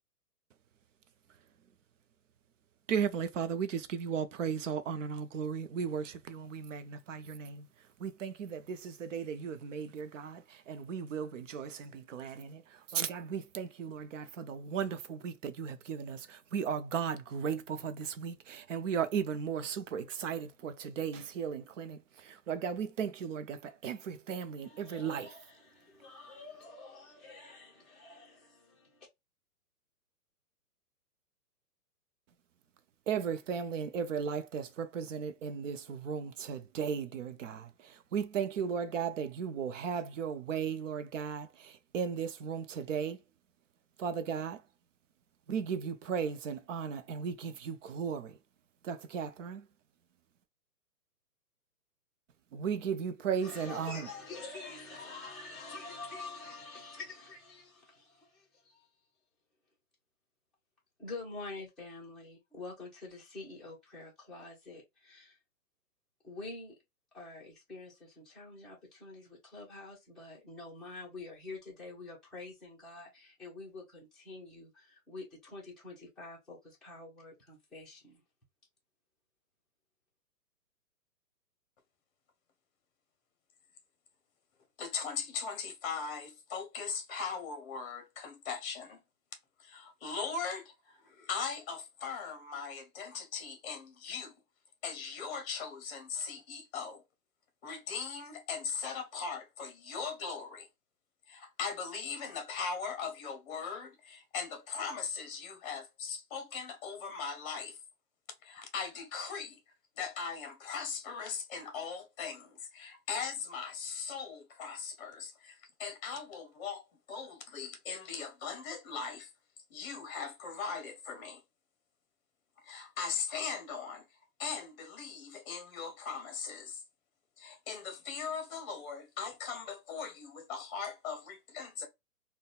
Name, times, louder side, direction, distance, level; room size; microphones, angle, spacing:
voice 1, 2.9-7.7 8.0-25.3 33.1-43.2 44.0-44.6 45.5-48.4 48.8-49.7 52.5-54.1, right 7 dB, 55° right, 0.6 m, -36 dB
voice 2, 24.6-29.1 53.4-58.9 61.0-65.4 66.2-66.7 67.1-78.2, left 3 dB, ahead, 0.6 m, -47 dB
voice 3, 84.8-89.0 89.6-94.3 94.8-97.0 97.6-100.7 101.3-107.8 108.4-109.6 110.0-119.3 119.7-121.4 122.6-124.0 124.4-126.8 127.4-131.9, left 5 dB, 35° left, 0.7 m, -39 dB
3.9 x 2.2 x 2.3 m
hypercardioid pair, 140°, 47 cm